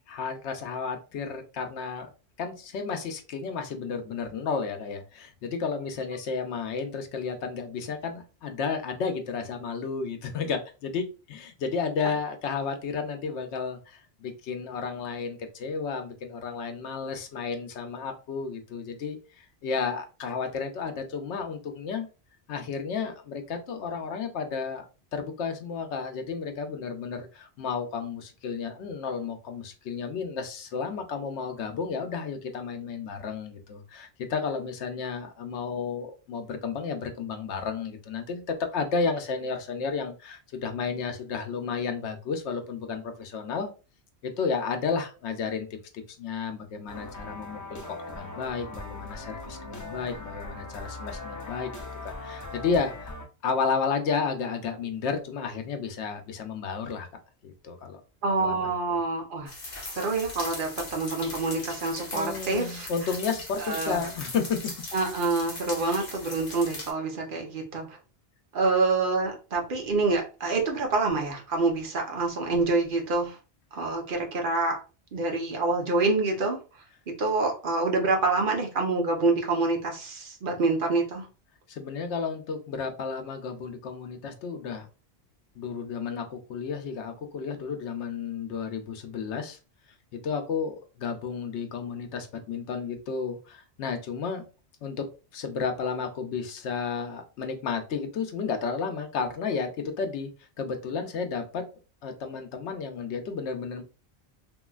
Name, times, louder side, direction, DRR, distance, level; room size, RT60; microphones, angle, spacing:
voice 1, 0.1-2.1 2.4-22.1 22.5-24.8 25.1-43.7 44.2-45.7 45.9-51.7 52.0-53.1 53.4-57.1 57.4-58.0 58.3-59.0 62.1-64.7 81.7-84.9 85.6-89.6 90.1-94.5 94.8-95.1 95.3-100.3 100.6-101.6 102.0-103.8, left 5 dB, 85° left, 6 dB, 0.9 m, -32 dB
sound 1, 46.9-53.3, left 2 dB, 30° left, 0.4 m, -40 dB
voice 2, 58.2-59.5 59.9-62.9 63.6-64.0 64.9-68.0 68.5-73.4 73.8-74.8 75.1-76.6 77.2-81.2, right 3 dB, 55° right, 2 dB, 0.9 m, -26 dB
sound 2, 59.5-66.9, left 2 dB, 45° left, 0.9 m, -39 dB
3.0 x 2.6 x 2.3 m, 0.33 s
omnidirectional pair, 1.1 m